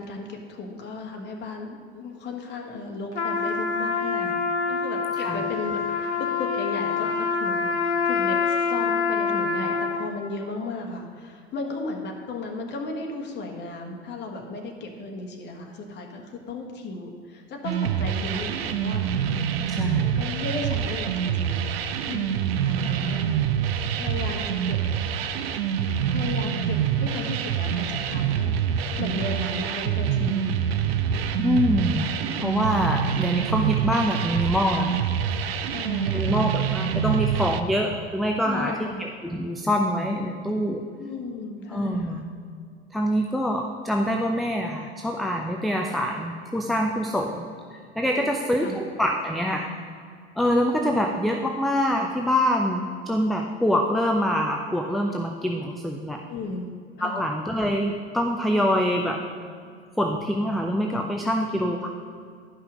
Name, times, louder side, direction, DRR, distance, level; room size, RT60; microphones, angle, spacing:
voice 1, 0.0-19.5 19.9-21.7 22.1-23.3 24.0-25.0 26.1-28.6 29.0-30.4 35.6-36.3 38.4-39.0 41.0-42.2 48.1-48.3 48.6-48.8 56.3-56.7 57.0-57.2, left 3 dB, 30° left, 2 dB, 1.3 m, -35 dB
Trumpet, 3.1-10.1, left 5 dB, 85° left, 0.8 m, -26 dB
sound 1, 17.6-37.6, right 8 dB, 60° right, 0.6 m, -26 dB
voice 2, 19.7-20.3 22.9-23.1 31.4-32.1 32.4-35.0 36.1-40.8 41.7-42.2 42.9-47.5 48.0-49.7 50.4-56.2 57.0-59.2 60.0-61.9, equal, ahead, 1 dB, 0.5 m, -25 dB
11.5 x 5.6 x 5.0 m, 2.1 s
figure-of-eight pair, 75°, 33 cm